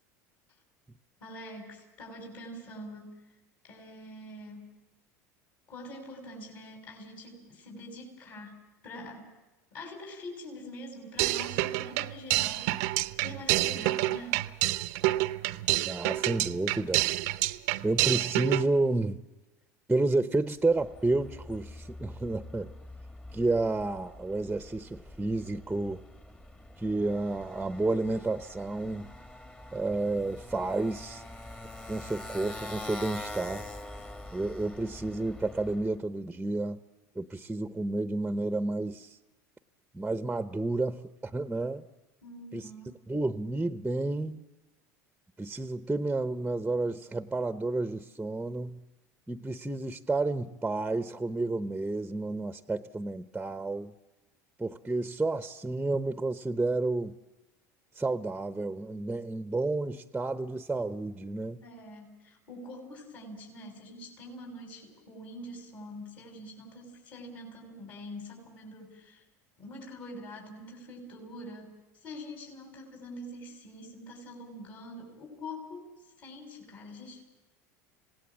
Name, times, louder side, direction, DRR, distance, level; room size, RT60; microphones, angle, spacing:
voice 1, 1.2-3.3 3.7-4.7 5.7-9.3 9.7-14.5 42.2-42.9 61.6-69.2 69.6-77.2, left 1 dB, 55° left, 0 dB, 6.5 m, -45 dB
sound 1, 11.2-18.6, right 18 dB, 70° right, 0.8 m, -28 dB
voice 2, 15.9-17.1 17.8-19.2 19.9-22.7 23.3-26.0 26.8-29.1 29.7-31.2 31.9-33.6 34.3-36.8 37.1-39.2 39.9-41.9 42.5-42.7 43.1-44.4 45.4-48.8 49.3-53.9 54.6-57.2 57.9-61.6, right 2 dB, 10° right, 10 dB, 0.9 m, -31 dB
Motorcycle, 20.6-36.0, left 1 dB, 15° left, 1.3 m, -45 dB
27.0 x 17.5 x 7.4 m, 1.1 s
hypercardioid pair, 90°, 9 cm